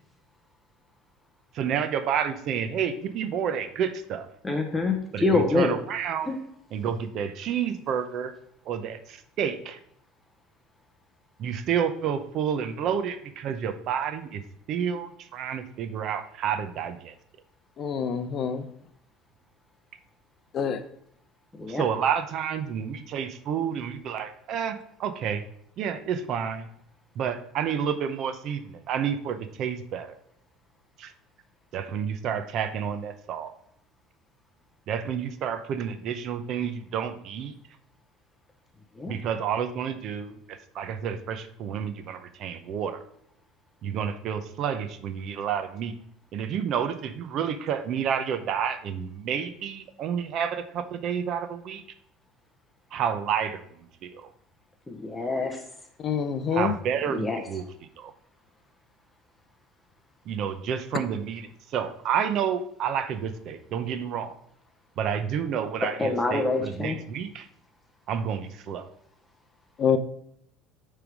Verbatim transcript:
So now your body's saying, hey, give me more of that good stuff. Mm-hmm. But if you turn around and go get that cheeseburger or that steak, you still feel full and bloated because your body is still trying to figure out how to digest it. Mm-hmm. Good. Yeah. So a lot of times when we taste food and we be like, eh, okay, yeah, it's fine, but I need a little bit more seasoning. I need for it to taste better. That's when you start tacking on that salt. That's when you start putting additional things you don't need. Because all it's going to do, like I said, especially for women, you're going to retain water. You're going to feel sluggish when you eat a lot of meat. And if you notice, if you really cut meat out of your diet and maybe only have it a couple of days out of a week, how lighter you feel. Yes. Mm-hmm. How better yes. you will feel. You know, just from the meat itself. I know I like a good steak. Don't get me wrong. But I do know when I eat a steak for the next week, I'm going to be slow. Mm.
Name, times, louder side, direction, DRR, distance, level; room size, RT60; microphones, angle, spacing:
voice 1, 1.5-4.3 5.1-6.3 6.7-8.3 8.6-9.8 11.4-14.4 14.7-17.1 21.7-25.4 25.8-26.7 27.2-30.1 31.0-31.1 31.7-33.5 34.9-37.6 39.1-43.0 43.8-45.9 46.3-51.8 52.9-54.3 56.5-57.6 58.0-58.1 60.3-64.4 65.0-67.5 68.1-68.9, right 8 dB, 50° right, 10 dB, 0.7 m, -30 dB
voice 2, 4.4-5.7 6.3-6.4 21.6-21.9 39.0-39.1 54.9-55.6 57.2-57.4 66.0-67.0, left 3 dB, 10° left, 3 dB, 0.8 m, -25 dB
voice 3, 17.8-18.6 20.5-20.8 56.0-56.7 69.8-70.0, left 7 dB, 40° left, 10 dB, 0.7 m, -26 dB
8.9 x 3.4 x 4.7 m, 0.69 s
cardioid pair, 135°, 0 cm